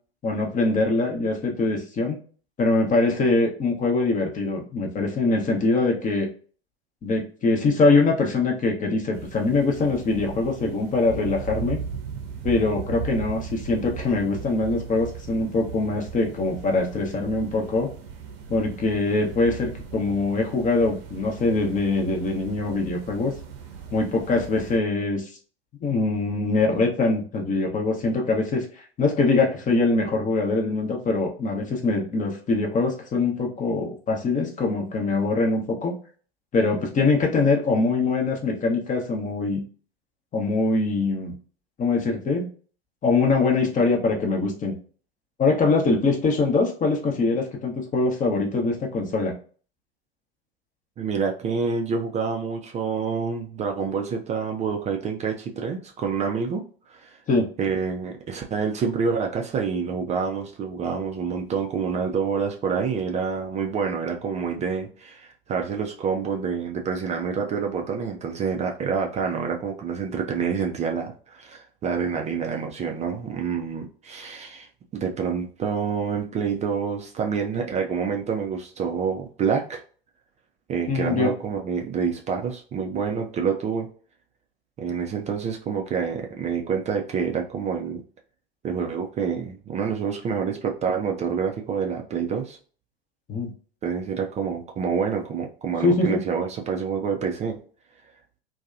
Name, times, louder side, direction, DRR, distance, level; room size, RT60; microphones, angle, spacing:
voice 1, 0.2-2.2 2.6-6.3 7.0-11.8 12.4-17.9 18.5-23.3 23.9-25.3 25.8-35.9 36.5-39.6 40.3-41.3 41.8-42.5 43.0-44.8 45.4-49.3 57.3-57.5 80.9-81.3 93.3-93.5 95.8-96.2, left 3 dB, 25° left, 1 dB, 0.8 m, -23 dB
sound 1, 9.1-24.8, right 7 dB, 70° right, 0.8 m, -37 dB
voice 2, 51.0-56.6 56.9-57.2 57.6-79.8 80.7-83.9 84.8-88.0 88.6-92.6 93.8-97.6, right 6 dB, 25° right, 2 dB, 0.4 m, -27 dB
2.7 x 2.3 x 2.4 m, 0.42 s
figure-of-eight pair, 80°, 31 cm